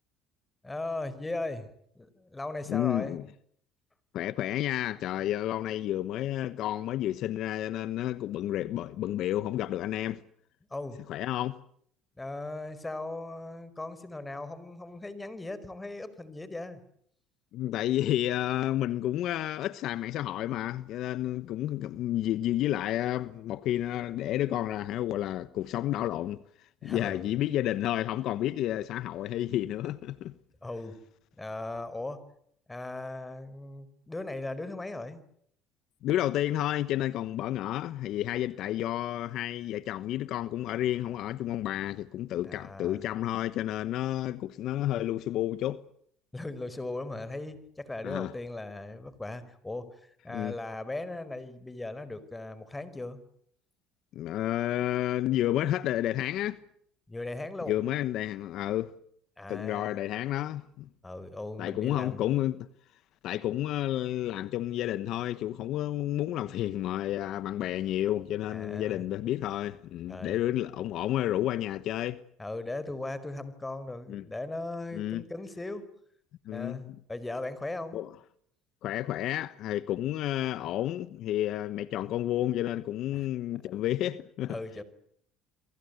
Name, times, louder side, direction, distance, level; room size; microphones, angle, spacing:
voice 1, 0.6-1.7 1.9-3.2 10.7-11.0 12.2-16.8 26.8-27.2 30.6-31.0 31.4-32.3 32.7-35.2 42.5-43.0 46.3-53.2 57.1-57.8 59.4-60.0 61.0-62.2 68.5-69.0 70.1-70.4 72.4-75.9 76.5-78.0 83.1-83.3 84.5-84.8, left 2 dB, 15° left, 4.8 m, -38 dB
voice 2, 2.7-3.2 4.1-10.2 11.1-11.6 17.5-30.3 36.0-45.8 48.0-48.3 50.3-50.6 54.1-56.6 57.7-58.9 59.5-60.9 61.6-62.7 63.2-72.2 74.1-74.2 74.9-75.2 76.4-77.0 77.9-78.1 78.8-84.6, left 13 dB, 60° left, 1.1 m, -31 dB
30.0 x 23.0 x 8.2 m
supercardioid pair, 100°, 0 cm